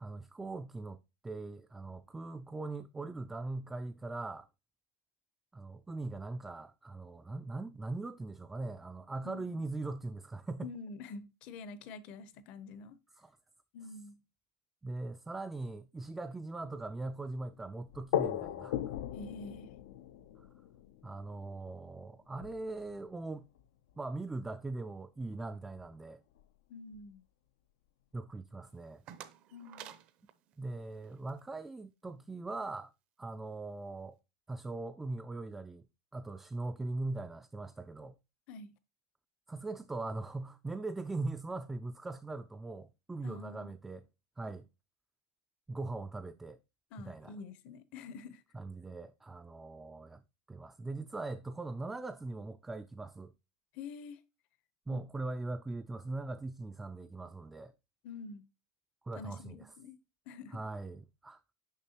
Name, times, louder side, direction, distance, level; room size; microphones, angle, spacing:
voice 1, 0.0-4.5 5.5-10.7 13.2-13.3 14.8-18.8 21.0-23.5 24.0-26.2 28.1-29.0 30.6-32.9 33.2-34.2 34.5-35.8 36.1-38.2 39.5-44.0 44.4-44.7 45.7-46.6 47.0-47.3 48.5-50.2 50.5-53.3 54.9-57.7 59.0-59.5 60.5-61.4, right 2 dB, 10° right, 0.3 m, -40 dB
voice 2, 9.2-9.6 10.6-13.0 13.7-14.2 19.1-19.7 26.7-27.2 29.5-30.0 38.5-38.7 43.2-43.7 46.9-48.4 53.7-54.2 54.9-55.0 58.0-58.4 59.2-60.0 60.3-60.6, left 4 dB, 50° left, 0.7 m, -47 dB
sound 1, 16.6-21.6 22.4-23.0 23.6-23.7 23.9-24.0 25.2-25.3 25.8-25.9 26.4-26.5 26.9-27.0, left 11 dB, 90° left, 0.6 m, -38 dB
Music Box Door Open-Close.L, 28.6-31.4, right 10 dB, 45° right, 0.6 m, -53 dB
6.6 x 5.6 x 2.8 m
supercardioid pair, 145°, 3 cm